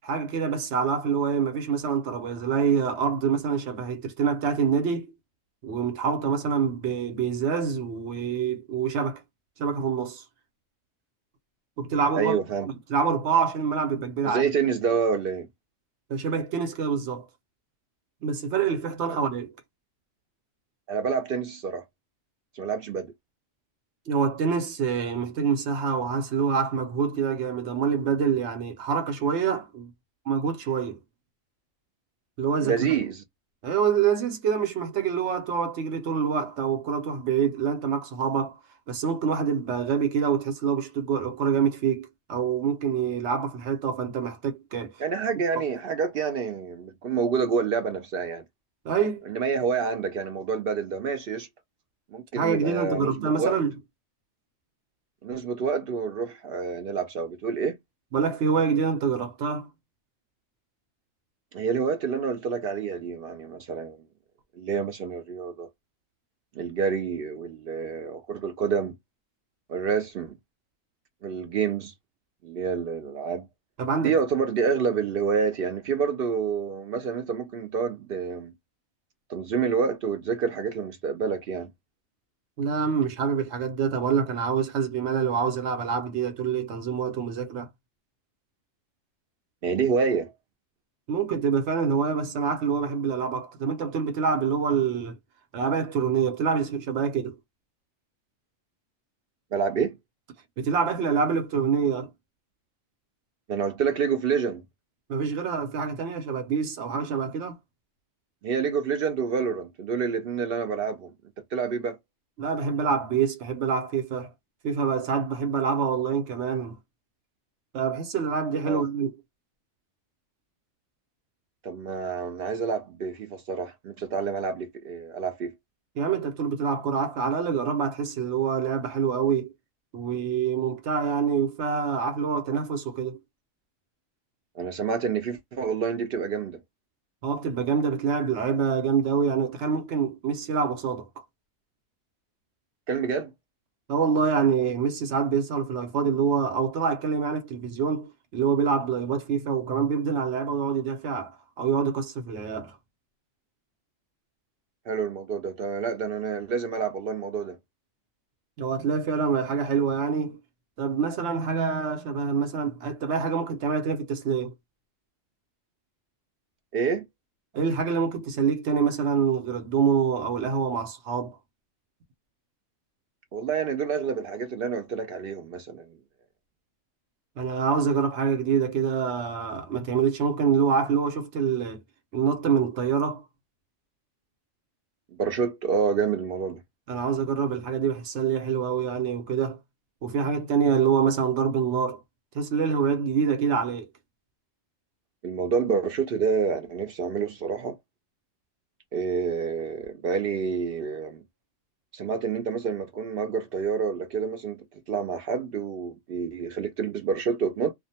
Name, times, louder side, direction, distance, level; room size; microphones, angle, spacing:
voice 1, 0.0-5.1 5.6-9.2 9.6-10.2 11.8-12.4 12.7-14.4 16.1-17.3 18.2-19.5 24.1-29.9 30.3-31.0 32.4-32.9 33.6-38.6 38.9-44.9 45.5-45.6 48.8-49.2 52.4-53.8 58.1-59.7 73.8-74.1 82.6-87.7 91.1-95.2 95.5-97.4 100.6-102.1 105.1-107.6 112.4-114.3 114.6-116.8 117.7-119.1 126.0-129.5 129.9-133.2 137.2-141.1 143.9-151.3 151.6-152.8 158.6-160.4 160.8-164.5 167.5-171.4 177.4-181.8 182.1-183.2 186.9-189.6 190.0-192.0 192.3-193.9, right 6 dB, 85° right, 1.0 m, -26 dB
voice 2, 12.1-12.7 14.2-15.5 20.9-21.8 22.5-23.1 32.6-33.2 45.0-48.4 49.3-51.5 52.1-53.6 55.2-57.8 61.5-64.1 64.6-65.7 66.5-69.0 69.7-70.4 71.2-71.9 72.4-73.5 74.0-78.5 79.3-81.7 89.6-90.3 99.5-100.0 103.5-104.6 108.4-111.1 111.5-112.0 118.6-118.9 121.6-125.5 134.6-136.6 142.9-143.3 154.9-157.6 166.7-167.0 173.3-175.9 185.1-186.6 195.2-197.8 198.9-201.2 201.9-207.7, right 6 dB, 65° right, 0.7 m, -28 dB
2.4 x 2.1 x 2.7 m
omnidirectional pair, 1.1 m